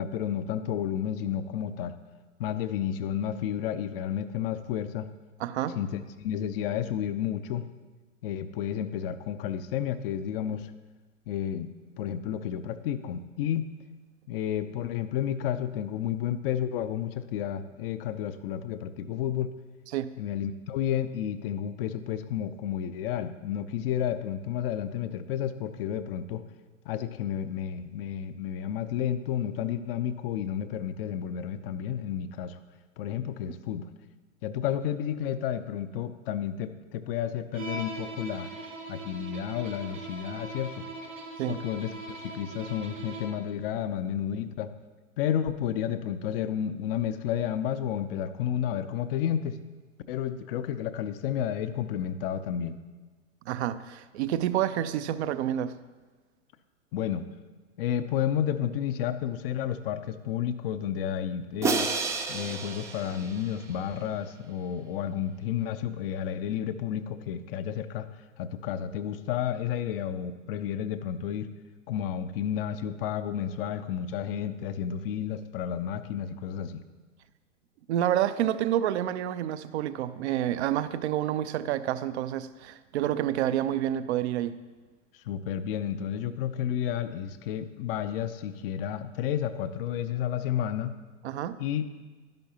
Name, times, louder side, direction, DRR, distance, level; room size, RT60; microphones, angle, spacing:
voice 1, 0.0-1.9 2.4-5.1 5.8-7.7 8.2-10.7 11.3-13.7 14.3-19.5 20.2-26.4 26.9-32.6 33.0-33.9 34.4-38.5 38.9-40.9 41.5-44.7 45.2-49.6 50.1-52.8 56.9-57.3 57.8-61.9 62.3-68.1 68.4-71.5 71.9-76.8 85.1-90.9 91.6-91.8, left 9 dB, 45° left, 10 dB, 0.6 m, -31 dB
voice 2, 5.4-5.8 19.9-20.1 41.4-41.6 53.5-55.7 77.9-84.5 91.2-91.6, right 11 dB, 60° right, 14 dB, 0.6 m, -28 dB
Bowed string instrument, 37.5-43.5, right 2 dB, 75° right, 3.2 m, -40 dB
Crash cymbal, 61.6-63.8, right 4 dB, 10° right, 0.3 m, -31 dB
11.5 x 10.5 x 2.8 m, 1.3 s
figure-of-eight pair, 95°, 39 cm